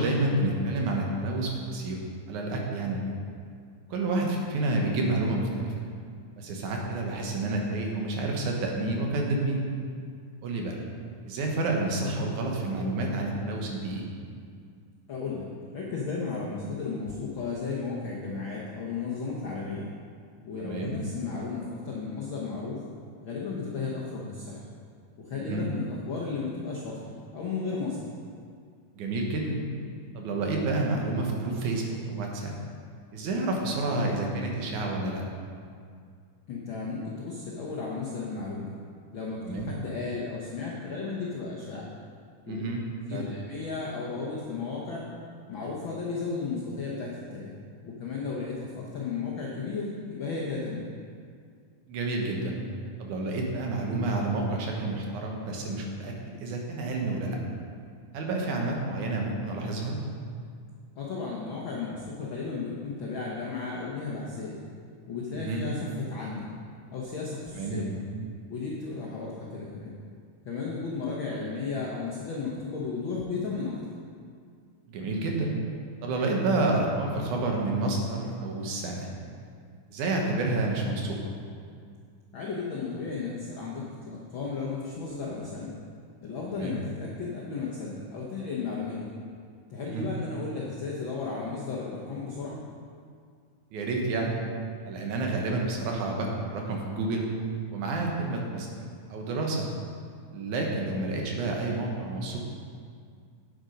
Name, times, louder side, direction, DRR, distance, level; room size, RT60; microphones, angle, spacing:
voice 1, 0.0-2.0 2.3-3.0 3.9-5.7 6.4-9.6 10.4-10.8 11.3-14.0 20.6-21.0 25.3-25.7 29.0-29.6 30.1-32.6 33.1-35.2 39.4-39.7 42.5-42.8 43.1-43.3 51.9-52.6 53.0-57.4 58.1-60.0 65.3-65.6 67.5-68.0 74.9-75.6 76.0-79.1 79.9-81.2 86.5-86.8 89.8-90.1 93.7-94.4 94.9-97.3 97.7-98.7 99.1-99.7 100.3-102.4, right 2 dB, 70° right, 0 dB, 2.5 m, -29 dB
voice 2, 15.1-15.5 15.7-19.9 20.4-22.8 23.2-24.6 25.2-27.0 27.3-28.0 36.5-38.7 39.1-41.9 42.5-42.6 43.1-45.1 45.5-47.5 47.8-50.9 61.0-64.6 65.1-66.5 66.9-67.9 68.5-69.9 70.4-73.8 82.3-85.7 86.2-89.1 89.7-92.6, left 4 dB, 90° left, -3 dB, 1.0 m, -34 dB
8.8 x 7.9 x 5.2 m, 2.2 s
omnidirectional pair, 3.8 m